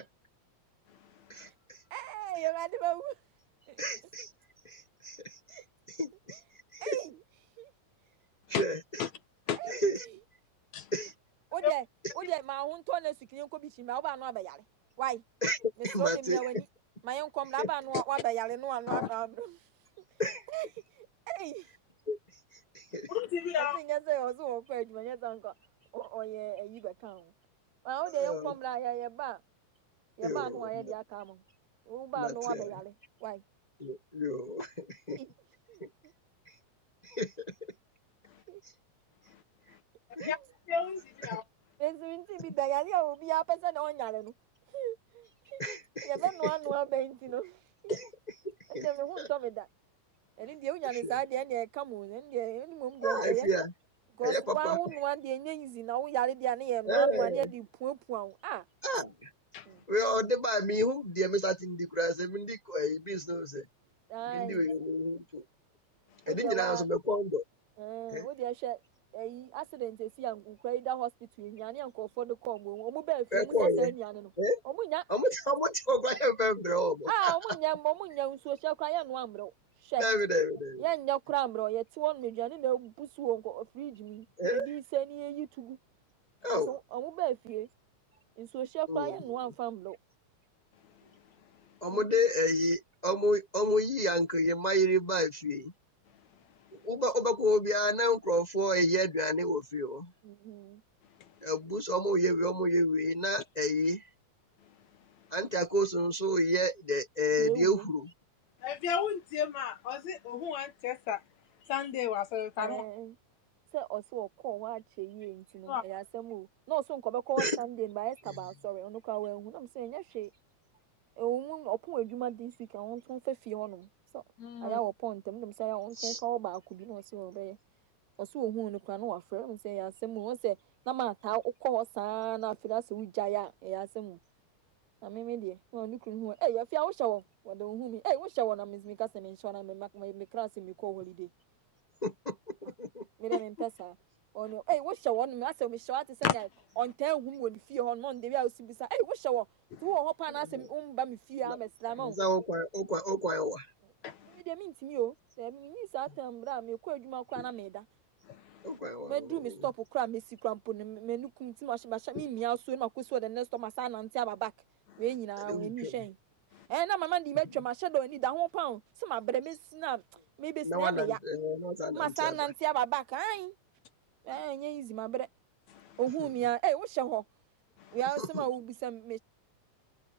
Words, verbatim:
Eh, yang ada bau. Oje, oje ma hun to na sikini ko bichi ma oba no abayale. Why? Me so me me wani. Ma yon kom na ba no abayale no anu anu. Hey. What you now? I think say ozo o kwa eduma nya zanko. O ye eyi be kan. Ma o de yon kom na ya ye ba. Ye ba no aye de aka mo. O ba no abayale. Why? Yo. Ezinti bi da yali a obi a pese na onyare no. Ye be no anu abenti no. E me hu to me da. Eni de onyare sa de na e kamu, eni de eni mom de ye. Go kwa hu no an de enyizi na wo yare de na ye no anu an de puapu an. Ah. We o de ba mi hu de me satin di kura se mi di ko e business e. Ndi we hu. E di nyina so be kondo. Eh, wo de hwe eh accident esi an Ukraida hospital nyane an ko for the com omu be fi mu se nyane no omu nya omu omu ti o gba e be bro ah omu nya omu nya nso hye kwa ya no amro hye ya nya kura amro ye ti won medwane na busu won ko fridge mi bi se ni eyi tugu so omu be fi nso hye kwa ya no amfa amro omu de eh omu omu yi anko ye mayiri ba fi Uba uba ko bia na nkrofo eye aduane wo fi o. Mhm. Ebu so mo ye we mo ye we na eyi. Anti akoso nso ye de eh de ehuru. E bia wontie ma o se ohun an chesa Sunday wa so kan. Se o se o ko wa che yi nti no ya asemu. No so nko be ko Sunday ba Esther ba sorry onu ka wa hu na me se nya hwe. E ohun opon adwuma dis week an won ton fa fi hono. So I have a point. I'm going to say I want to call back. Could be no so obey. Or so who no can offer. I'm say I say mo say na ma ta o call sana fi that we jaya. E asemu. Na me me dey. No nukru hu. Eh ya fi a wo shawo. Wo don hu mi. Eh wo shawo na miss me ka se me nso na me mak me class me call holiday. Me dey me pesa. Oh no. Eh wo shawo no me ase me shawo ati say on ten hu mo ni fi ho no dey a osibisa. Eh wo shawo. Tu wo ho pa na ase me umba me fi a me slam. Za o kwa o kwa o kwa wa. De minti mi o se mi ni sa tam bra me ko adwuma kra na me da me do me stop kra me si krampo me nukum ti ma hye me mia so na ko so the next time asa na nti aba back we nyina we ni hwen eh na mama di metwa ma hye do ni da ho pound se ma bre me si na me be si na me ya ma sa na nti aba back ai eh nya easy ma bre ohun mi a eh wo hye ho we a se ma wo bi se me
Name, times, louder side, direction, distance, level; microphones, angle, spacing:
voice 1, 1.9-3.1 3.7-3.8 6.8-7.1 7.6-7.7 9.6-9.8 11.5-11.8 12.2-14.6 15.0-15.2 16.0-16.6 17.0-19.6 20.5-20.7 21.3-21.7 23.6-25.5 25.9-27.3 27.9-29.4 30.2-31.4 31.9-32.9 33.2-33.4 35.1-35.3 35.7-35.8 38.5-38.6 40.2-40.5 41.8-44.3 44.7-45.6 46.0-47.6 47.8-48.0 48.7-49.7 50.4-53.5 54.2-58.6 59.7-59.8 64.1-64.6 66.3-66.9 67.8-68.8 69.1-71.1 71.4-74.3 74.7-75.0 77.1-79.5 79.8-80.1 80.8-85.8 86.5-87.7 88.4-90.0 91.9-92.1 100.2-100.8 107.4-107.9 112.6-113.1 113.7-120.3 121.2-123.9 124.1-124.2 124.6-127.6 128.2-130.6 130.9-134.2 135.0-141.3 143.2-144.0 144.4-146.5 146.8-149.5 149.8-152.2 154.3-157.9 159.1-164.5 165.0-166.2 166.7-170.0 170.4-171.2 171.9-173.5 174.3-175.3 176.0-177.2 177.9-179.2, right 14 dB, 75° right, 1.9 m, -34 dB
voice 2, 3.8-4.3 4.6-5.6 5.9-6.4 6.7-7.0 8.5-9.1 9.7-10.1 10.9-11.1 15.4-16.4 17.6-17.7 20.2-20.4 22.1-22.2 22.7-23.1 28.2-28.5 30.2-30.9 32.2-32.7 33.8-35.2 35.8-35.9 37.0-37.5 40.2-40.3 41.3-41.4 45.6-46.1 47.9-48.1 48.7-48.9 49.2-49.3 53.0-53.7 54.2-54.8 56.9-57.5 58.8-59.3 59.9-63.6 64.3-65.4 66.3-67.4 68.1-68.3 73.3-73.9 74.4-74.6 75.1-77.3 80.0-80.8 84.4-84.7 86.4-86.7 88.9-89.2 91.8-95.7 96.8-100.1 101.4-104.0 105.3-108.1 117.4-117.6 126.0-126.2 142.0-143.0 150.6-150.7 151.5-151.6 152.0-153.7 158.6-159.5 165.5-165.9 170.6-172.4 178.2-178.5, equal, 30° left, 0.7 m, -30 dB
voice 3, 23.1-23.8 40.3-40.4 40.7-41.4 59.5-59.6 108.6-111.2 111.7-112.8 115.7-115.8 124.4-124.8 143.3-143.4 146.2-146.3 154.0-154.2, left 8 dB, 70° left, 2.4 m, -32 dB
omnidirectional pair, 3.5 m